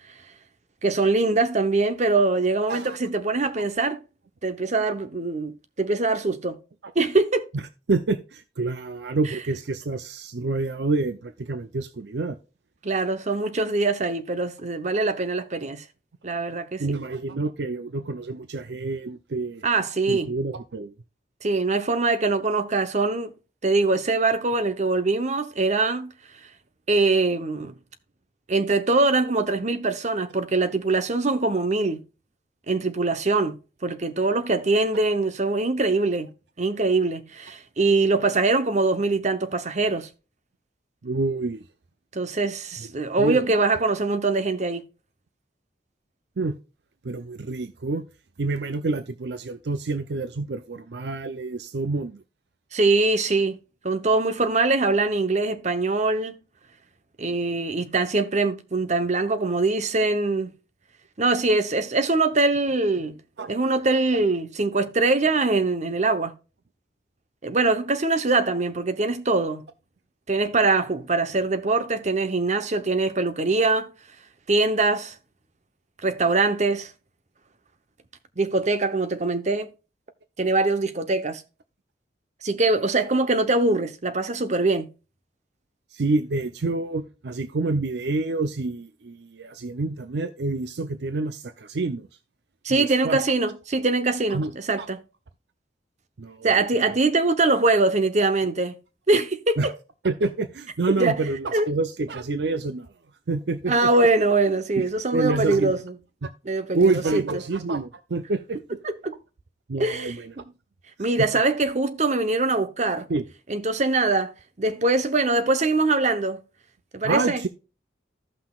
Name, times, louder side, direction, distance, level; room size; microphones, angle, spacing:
voice 1, 0.8-4.0 4.4-6.6 6.9-7.5 9.2-9.4 12.8-15.8 16.2-16.8 19.6-20.3 21.4-23.3 23.6-26.1 26.9-27.8 28.5-32.0 32.7-33.6 33.8-36.3 36.6-40.1 42.1-44.8 52.7-53.6 53.8-56.4 57.2-60.5 61.2-63.2 63.5-66.3 67.4-69.6 70.3-73.9 74.5-75.2 76.0-76.9 78.4-79.7 80.4-81.4 82.4-84.9 92.6-95.0 96.4-98.8 99.1-99.7 100.9-101.2 101.5-101.7 103.7-105.9 106.4-107.4 108.8-109.1 109.8-110.4 111.0-113.1 113.5-114.3 114.6-116.4 116.9-117.4, right 3 dB, 40° right, 0.9 m, -23 dB
voice 2, 7.9-12.4 16.8-19.6 20.1-20.9 41.0-41.6 43.2-43.4 46.4-46.5 47.1-48.1 48.4-52.2 63.4-63.5 85.9-92.0 92.7-93.2 94.3-94.5 94.8-94.9 96.2-96.5 99.6-99.7 100.0-102.9 103.3-103.7 104.8-104.9 105.1-105.8 106.2-106.3 106.7-108.6 109.7-110.3 113.1-113.2 117.0-117.5, right 3 dB, 65° right, 0.5 m, -27 dB
15.0 x 5.8 x 2.4 m
head